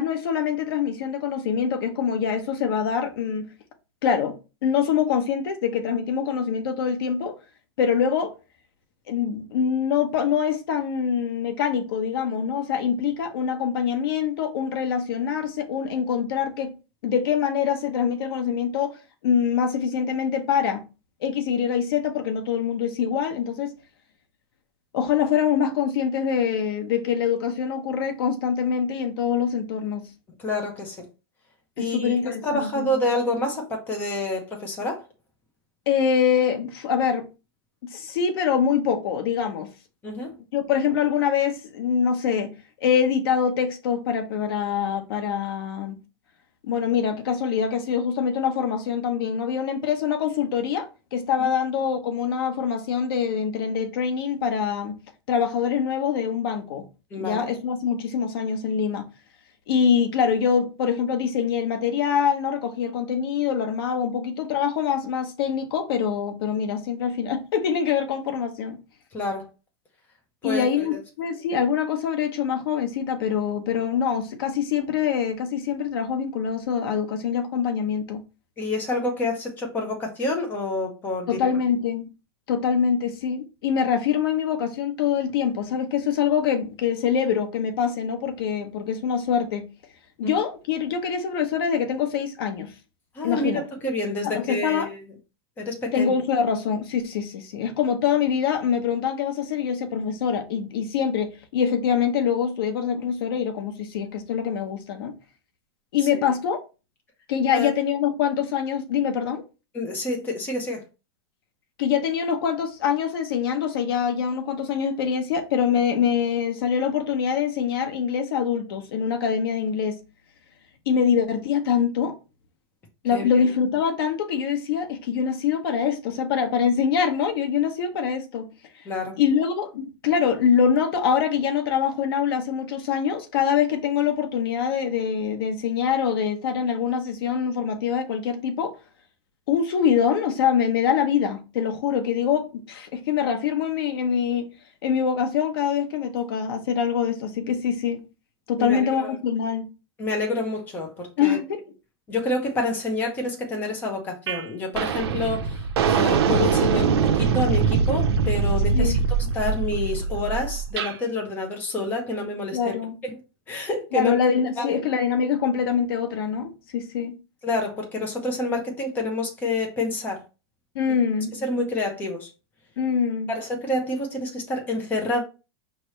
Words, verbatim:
no es solamente transmisión de conocimiento, que es como ya eso se va a dar, mm, claro, no somos conscientes de que transmitimos conocimiento todo el tiempo, pero luego mm, no, pa- no es tan mecánico, digamos, ¿no? O sea, implica un acompañamiento, un relacionarse, un encontrar qué, de qué manera se transmite el conocimiento mm, más eficientemente para X, Y y Z, porque no todo el mundo es igual. Entonces, ojalá fuéramos más conscientes de, de que la educación ocurre constantemente y en todos los entornos. Claro que sí. Es súper ¿Y has interesante. trabajado de algo más aparte de profesora? Eh, pf, a ver, sí, pero muy poco, digamos. Ujú. Yo, por ejemplo, alguna vez, no sé, he editado textos para, para, para, bueno, mira, qué casualidad que ha sido justamente una formación también. No había una empresa, una consultoría que estaba dando como una formación de, de, entre- de training para trabajadores nuevos de un banco. Ya, Vale. eso hace muchísimos años en Lima. Y claro, yo, por ejemplo, diseñé el material, no recogí el contenido, lo armaba un poquito, trabajo más, más técnico, pero, pero mira, siempre al final tienen que ver con formación. Claro. Y de Pues ahí no sé si alguna cosa habré hecho más jovencita, pero, pero no, s- casi siempre, casi siempre trabajo vinculados a a educación y acompañamiento. ¿y es algo que has hecho por vocación o por dinero? Totalmente, totalmente, sí. Y me reafirmo en mi vocación todo el tiempo. Sabes que eso es algo que, que celebro que me pase, ¿no? Porque, porque es una suerte. Ujú. Yo quiero, yo quería ser profesora desde que tengo seis años. Ah, mira Imagínate. tú qué bien, desde O sea, estaba, que eres tengo pequeña. uso de razón. Sí, sí, sí, sí. Es como toda mi vida me preguntaban qué vas a hacer y yo decía profesora. Y, y siempre. Y efectivamente luego estudié para ser profesora y era como, sí, sí, es que esto es lo que me gusta, ¿no? Y me Sí. pasó que ya, ya Eh, tenía unos cuantos años. Dime, perdón. sí, te- sigue, sigue. Que ya tenía unos cuantos años enseñando, o sea, ya, ya unos cuantos años de experiencia, pero me, me salió la oportunidad de enseñar inglés a adultos en una academia de inglés. Y me divertía tanto, la- Qué lo bien. disfrutaba tanto que yo decía, es que yo he nacido para esto, o sea, para, para enseñar, ¿no? Yo, yo he nacido para esto. Claro. Y luego, claro, lo noto, ahora que ya no trabajo en aula hace muchos años, cada vez que tengo la oportunidad de, de, de enseñar o de estar en alguna sesión formativa de cualquier tipo, un subidón, o sea, me, me da la vida, te lo juro, que digo, "Pf, es que me reafirmo en mi, en mi, en mi vocación cada vez que me toca hacer algo de eso, así que sí, sí, Me totalmente alegro, vocacional. me alegro mucho porque yo creo que para enseñar tienes que tener esa vocación. Yo, por ejemplo, eh, puedo enseñar un poquito a mi equipo, pero Sí, necesito estar mis horas delante del ordenador sola, que no me moleste claro, nadie, que no claro, me la, dina- sí, es que la dinámica es completamente otra, ¿no? Sí, sí. Claro, porque nosotros en marketing tenemos que pensar y tenemos que Mm, ser muy creativos. Para mm, ser creativos tienes que estar encerrado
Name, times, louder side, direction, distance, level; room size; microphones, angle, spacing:
voice 1, 0.0-3.4 4.0-7.3 7.8-8.3 9.1-16.7 17.0-19.0 19.2-20.8 21.2-23.8 24.9-30.1 31.8-32.9 35.9-37.3 37.8-39.7 40.5-42.5 42.8-46.0 46.7-55.0 55.3-56.9 57.2-59.1 59.7-68.8 70.4-78.2 81.3-82.0 82.5-89.7 90.2-92.7 93.2-93.6 94.2-94.9 95.9-105.1 105.9-106.6 107.3-109.4 111.8-120.0 120.9-122.2 123.0-128.4 129.2-138.7 139.5-144.5 144.8-148.0 148.5-149.7 151.2-151.6 158.7-159.0 162.5-162.9 163.9-167.1 170.7-171.3 172.8-173.3, left 7 dB, 60° left, 1.1 m, -24 dB
voice 2, 30.4-31.0 31.8-35.0 40.0-40.4 51.4-51.5 57.1-57.5 69.1-69.5 70.4-71.0 78.6-81.5 90.2-90.4 93.1-95.0 95.6-96.1 107.5-107.7 109.7-110.8 123.1-123.3 128.8-129.2 148.6-149.2 150.0-151.4 152.1-159.0 159.3-162.7 163.0-163.1 163.5-164.2 164.6-164.8 167.4-170.2 171.3-172.3 173.3-175.2, left 2 dB, 15° left, 0.9 m, -28 dB
sound 1, 154.3-154.5 154.8-161.0, right 5 dB, 70° right, 0.7 m, -22 dB
5.2 x 3.3 x 3.1 m
supercardioid pair, 170°, 14 cm